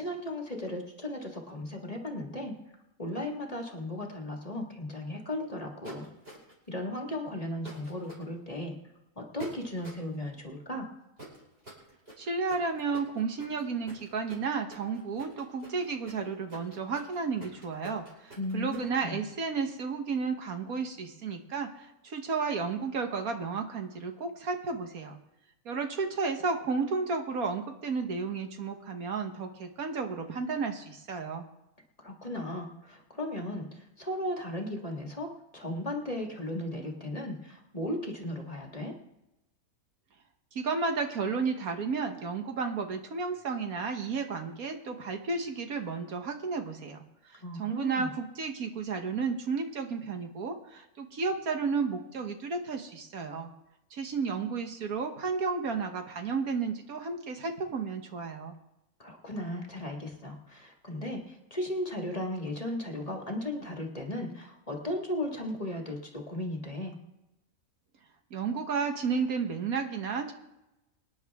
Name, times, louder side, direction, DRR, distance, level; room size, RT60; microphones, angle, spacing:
voice 1, 0.0-2.6 3.0-6.1 6.7-8.7 9.2-10.9 18.4-19.2 32.0-35.3 35.5-38.9 47.4-48.1 59.0-67.0, left 1 dB, 25° left, 1 dB, 1.9 m, -36 dB
sound 1, 5.8-6.7 7.6-8.2 9.4-10.1 11.2-18.9, right 2 dB, 40° right, 5.3 m, -47 dB
voice 2, 12.2-25.2 25.6-31.5 40.5-53.5 53.9-58.5 68.3-70.3, right 4 dB, 70° right, 5 dB, 1.7 m, -32 dB
24.5 x 9.8 x 3.5 m, 0.92 s
omnidirectional pair, 1.6 m